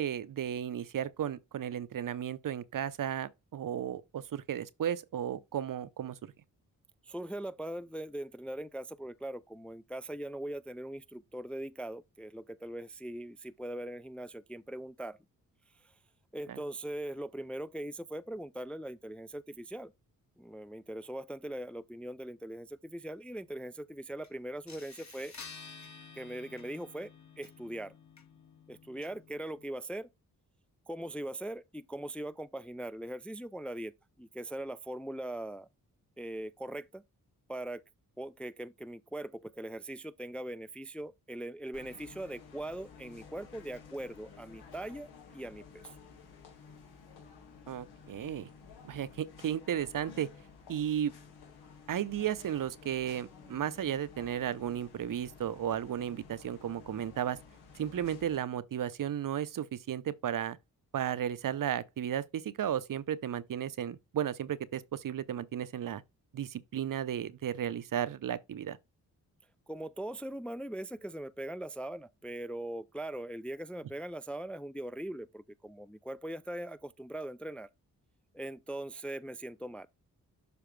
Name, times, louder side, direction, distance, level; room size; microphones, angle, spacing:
voice 1, 0.0-6.3 16.5-16.6 47.7-48.5 48.8-50.3 50.7-51.1 51.9-57.4 57.8-60.6 60.9-66.0 66.3-68.8, right 10 dB, 60° right, 0.7 m, -34 dB
voice 2, 7.0-15.2 16.3-19.9 20.4-25.3 26.1-27.9 28.7-30.1 30.9-33.9 34.2-35.7 36.2-37.0 37.5-37.8 38.2-45.1 45.3-46.0 69.7-77.7 78.3-79.9, right 1 dB, 5° left, 0.4 m, -41 dB
sound 1, 24.2-24.3 24.7-29.6, left 5 dB, 45° left, 2.1 m, -52 dB
sound 2, 41.7-58.4, left 5 dB, 85° left, 1.9 m, -53 dB
6.9 x 4.9 x 3.3 m
cardioid pair, 55°, 37 cm